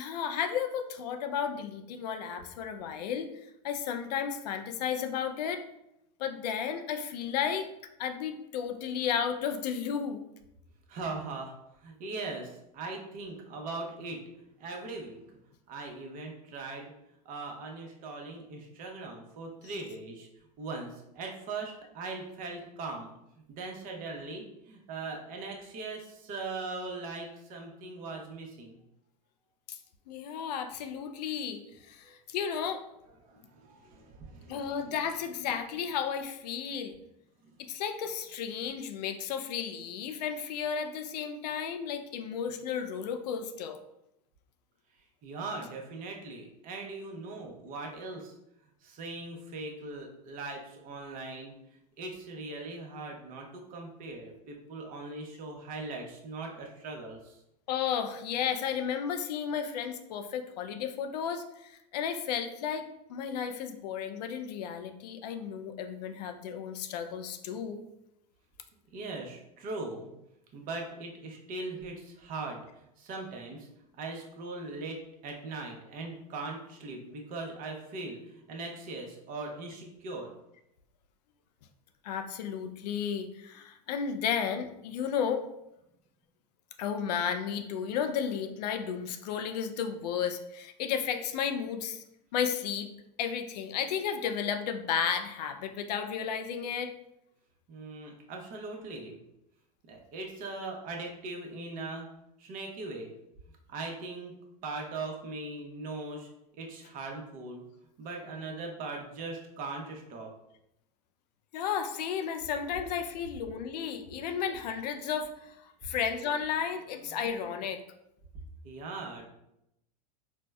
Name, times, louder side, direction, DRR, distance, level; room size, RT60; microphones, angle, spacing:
voice 1, 0.0-3.3 3.6-5.6 6.2-7.7 8.0-10.2 29.7-29.8 30.1-32.8 34.5-36.9 37.7-43.8 57.7-67.8 82.0-85.4 86.8-92.0 92.3-92.9 93.2-96.9 111.5-117.8, left 7 dB, 75° left, 8 dB, 0.4 m, -33 dB
voice 2, 10.9-11.5 11.8-14.2 14.6-15.2 15.7-16.9 17.2-20.3 20.6-23.1 23.5-28.8 32.0-32.1 33.2-34.6 37.4-37.6 45.2-48.3 48.8-51.5 52.0-57.4 68.9-70.1 70.5-72.6 73.0-73.7 74.0-75.0 75.2-78.2 78.5-80.3 97.7-99.2 99.9-102.1 102.4-103.1 103.7-104.4 104.6-106.3 106.5-107.6 108.0-110.3 118.6-119.3, right 3 dB, 40° right, 1 dB, 0.7 m, -40 dB
4.3 x 2.0 x 2.2 m, 0.82 s
hypercardioid pair, 110°, 21 cm